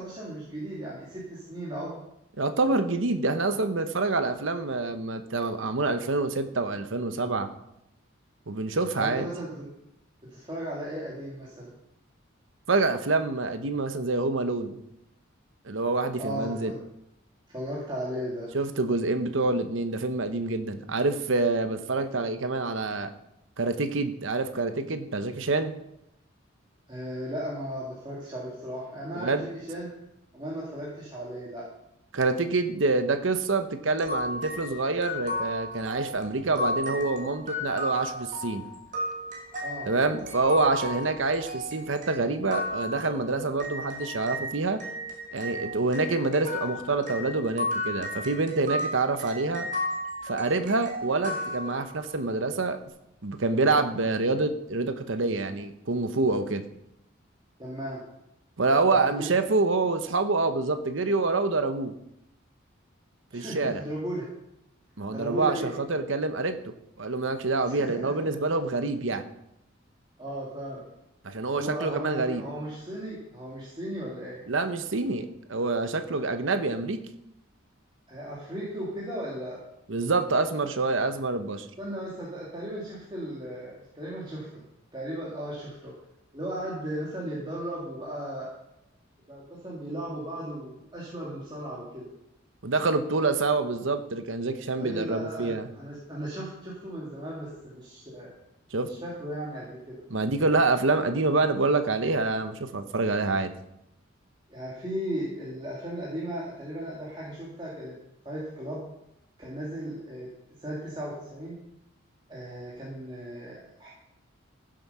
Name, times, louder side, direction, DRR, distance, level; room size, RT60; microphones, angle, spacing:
voice 1, 0.0-1.9 8.9-9.7 10.2-11.7 16.2-16.7 17.5-18.5 26.9-29.9 30.3-31.6 39.6-39.9 57.6-58.0 58.9-59.3 63.3-64.3 65.1-65.7 67.6-68.1 70.2-70.9 71.5-74.4 78.1-79.6 81.8-84.6 84.9-85.9 86.3-88.5 89.3-92.1 94.8-98.3 98.9-99.9 104.5-107.9 108.2-108.9 109.4-110.3 110.6-111.6 112.3-113.9, right 1 dB, 25° right, -6 dB, 2.5 m, -36 dB
voice 2, 2.4-7.5 8.5-9.3 12.7-14.8 15.6-16.7 18.5-23.1 23.6-25.7 29.1-29.5 32.1-38.7 39.8-44.8 45.3-49.7 50.2-52.8 53.2-56.6 58.6-61.9 63.3-63.8 65.0-66.6 67.0-69.2 71.2-72.4 74.5-77.0 79.9-81.7 92.6-95.7 98.7-98.9 100.1-103.5, right 3 dB, 70° right, 9 dB, 0.9 m, -26 dB
sound 1, 34.0-44.5 44.8-52.2, left 1 dB, 40° right, 2.7 m, -34 dB
15.5 x 7.7 x 5.6 m, 0.84 s
head